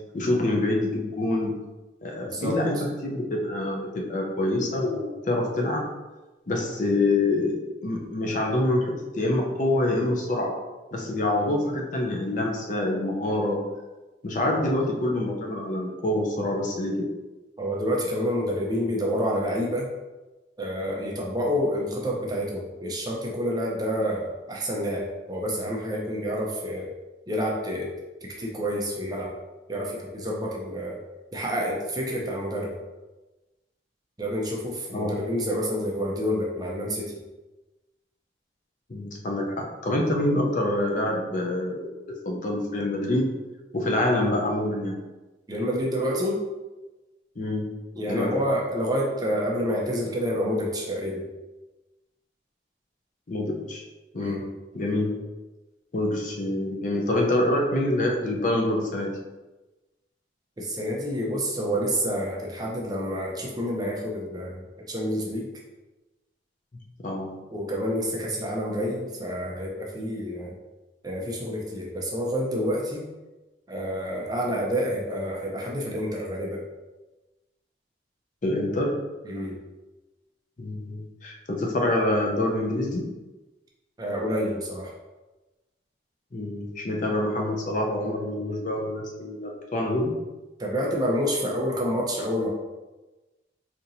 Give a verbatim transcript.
يشوطوا من بعيد يجيب جون. آآ في بالضبط. لعيبة كتير بتبقى بتبقى كويسة وبتعرف تلعب، بس م مش عندهم حتّة يا إمّا القوة يا إمّا السرعة، بس بيعوّضوها في حاجات تانية، اللمسة، المهارة. مش عارف دلوقتي كُلّه مُعتمد على القوة والسرعة بس ليه كده؟ هو دلوقتي كمان المدربين بيدوّروا على لعيبة آآ يطبّقوا الخطط بتاعتهم، مش شرط يكون اللاعب ده أحسن لاعب، هو بس أهم حاجة يكون بيعرف ي يلعب ت تكتيك كويس في الملعب، يعرف يض يضبّط ال يحقق الفكر بتاع المدرب. ده بنشوفه في آه. مدربين زي مثلًا زي جوارديولا مع المان سيتي. إمم، عندك حق. طَب أنت مين أكتر لاعب بتفضّله في ريال مدريد وفي العالم بقى عمومًا يعني؟ ريال مدريد دلوقتي؟ إمم، يعني دلوقتي. هو لغاية قبل ما يعتزل كده هيبقى مودريتش تقريبًا. مودريتش، إمم، إمم. جميل. مودريتش جميل. طَب أنت إيه رأيك مين اللي هياخد البالون دور السنة دي؟ السنة دي بُص، هو لسه هتتحدد لمّا تشوف مين اللي هياخد ال الChampions League. آه. وكمان لسه كأس العالم جاي، فهيبقى في آآ في شغل كتير، بس هو لغاية دلوقتي آآ أعلى أداء هيبقى هيبقى حد في الإنتر غالبًا. في الإنتر؟ إمم. إمم. أنت بتتفرّج على الدوري الإنجليزي؟ آآ قليل بصراحة. إمم، مش متابع محمد صلاح وعمر مرموش بقى والناس ال بتوعنا دول؟ تابعت مرموش في أول كام ماتش أول ما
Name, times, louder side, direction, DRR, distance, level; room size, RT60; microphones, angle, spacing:
voice 1, 0.1-1.6 2.0-5.9 6.5-10.6 10.9-13.7 14.2-17.1 34.9-35.2 38.9-41.9 42.3-43.3 43.7-45.0 47.4-47.7 48.1-48.5 53.3-53.8 54.1-54.5 54.7-55.1 55.9-59.1 67.0-67.4 78.4-79.0 80.6-83.0 86.3-90.2, left 1 dB, 45° left, 0 dB, 0.5 m, -26 dB
voice 2, 2.2-2.8 17.6-19.9 20.6-26.9 27.3-27.9 28.2-29.3 29.7-31.0 31.3-32.8 34.2-37.2 45.5-46.4 47.9-51.3 54.2-54.5 60.6-65.5 67.5-70.5 71.0-73.0 73.7-76.6 79.2-79.6 84.0-84.9 90.6-92.5, equal, 20° right, -2 dB, 0.6 m, -28 dB
4.2 x 2.9 x 2.6 m, 1.1 s
head